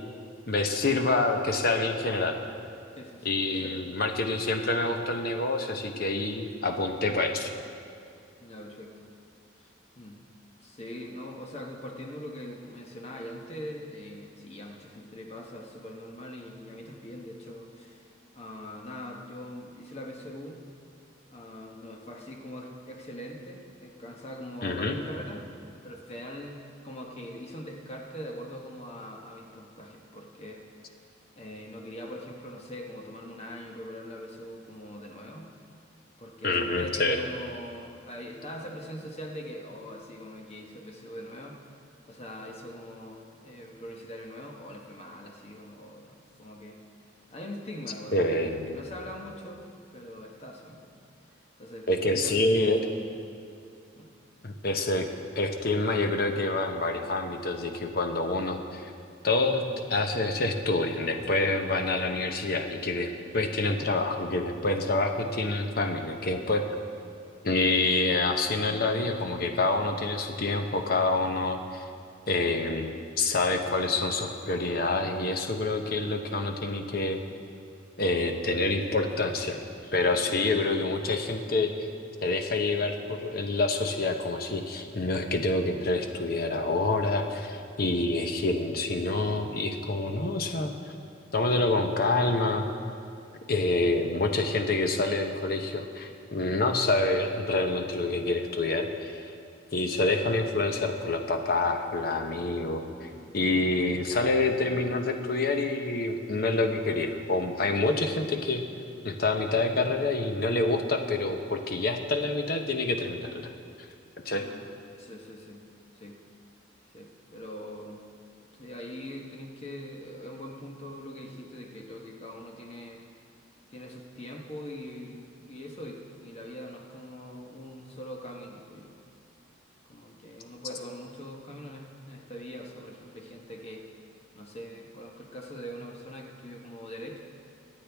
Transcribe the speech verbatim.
me sirva que sea bien general. Y marketing siempre me gustó el negocio, así que ahí apunté para eso. Ya, perfecto. Sí, no, o sea, compartiendo lo que mencionaba antes, eh, sí, a mucha gente le pasa, es súper normal y, y a mí también, de hecho, uh, nada, yo hice la P S U, uh, no fue así como excelente, descansaba como uh-huh. pero al final como que hice un descarte de acuerdo como a, a mis puntajes, porque eh, no quería, por ejemplo, no sé, como tomarme un año y preparar la P S U como de nuevo, porque uh-huh, sí. como, ahí estaba esa presión social de que, oh, así como que hice P S U de nuevo, o sea, hizo como eh, publicitario nuevo, o le fue mal, así como, como que hay un estigma, porque no se habla mucho, pero está así. Entonces, es que sí. Ese estigma yo creo que va en varios ámbitos, de que cuando uno, todos hacen, se estudian, después van a la universidad y que después tienen trabajo, que después del trabajo tienen familia, que después... Y así no es la vida, como que cada uno tiene su tiempo, cada uno eh, sabe cuáles son sus prioridades y eso creo que es lo que uno tiene que eh, tener importancia. Pero sí, yo creo que mucha gente... se deja llevar por la sociedad como así, no es que tengo que entrar a estudiar ahora y es que si no, y es como no, o sea, tómatelo con calma. Eh, mucha gente que sale del colegio no sabe realmente lo que quiere estudiar y se dejan influenciar por los papás, por los amigos y sale de terminar de estudiar y no es lo que quería. O hay mucha gente que está a mitad de carrera y no le gusta, pero porque ya está en la mitad tiene que terminarla. ¿Cachai? Sí, sí, sí, sí, sí. Pero sí, ahí tenés que, es un buen punto lo que dijiste, de que creo que cada uno tiene, tiene sus tiempos y, y eso, y, y la vida no es como un solo camino. Como que uno puede tomar muchos caminos en esta vida, o sea, por ejemplo, hay gente que, no sé, conozco el caso de una persona que estudió como Derecho,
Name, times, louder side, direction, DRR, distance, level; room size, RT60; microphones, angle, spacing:
voice 1, 0.5-2.4 3.2-7.5 24.6-25.0 36.4-37.2 48.1-48.7 51.9-52.9 54.4-55.1 55.4-58.9 59.2-66.6 67.4-71.8 72.3-77.2 78.0-79.6 79.9-81.7 82.2-90.7 91.3-92.7 93.5-99.3 99.7-103.1 103.3-108.7 109.0-113.5 114.2-114.4, left 2 dB, 55° left, 5 dB, 1.0 m, -27 dB
voice 2, 2.9-3.3 3.6-4.1 8.4-9.1 9.6-10.2 10.6-20.6 21.3-25.5 25.8-26.6 26.8-30.6 31.4-35.5 36.2-41.6 42.1-46.8 47.3-49.7 49.9-50.9 51.6-53.1 53.9-54.1 72.3-72.5 80.2-80.3 103.1-103.3 114.3-114.7 115.0-115.6 115.9-116.2 116.9-118.0 118.5-123.0 123.7-129.0 129.9-133.9 134.3-137.2, equal, 35° left, 1 dB, 1.1 m, -42 dB
25.0 x 8.6 x 3.5 m, 2.5 s
head